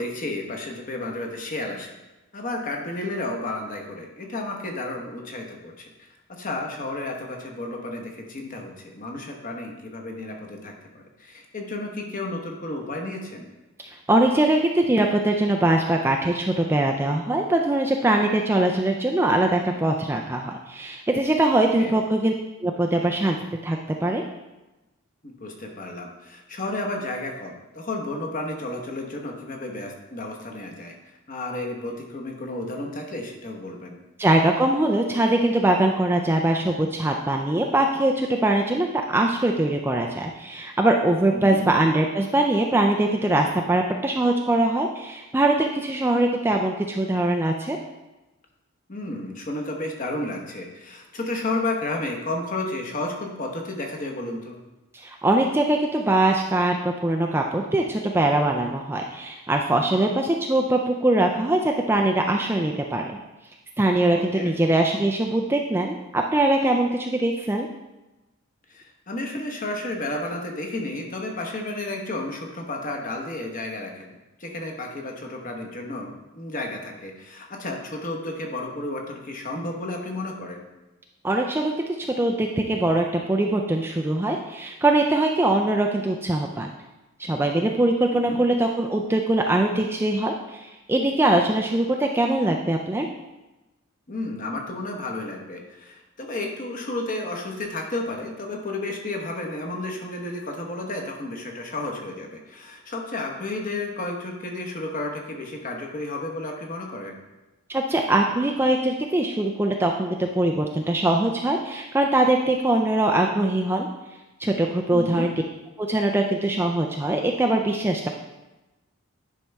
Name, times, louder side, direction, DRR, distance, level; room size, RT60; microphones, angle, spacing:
voice 1, 0.0-1.9 2.3-13.5 21.8-21.9 25.2-30.9 31.3-34.0 41.3-41.7 48.9-54.5 64.1-64.5 68.7-80.6 88.1-88.4 94.1-107.2 114.9-115.3, left 2 dB, 35° left, 1 dB, 1.1 m, -32 dB
voice 2, 13.8-22.3 22.6-23.4 23.6-24.2 34.2-47.8 54.9-63.2 63.8-67.7 81.2-86.7 87.2-93.1 107.7-113.9 114.4-115.3 115.8-118.1, right 1 dB, 10° right, 1 dB, 0.3 m, -22 dB
10.0 x 5.5 x 3.5 m, 1.0 s
head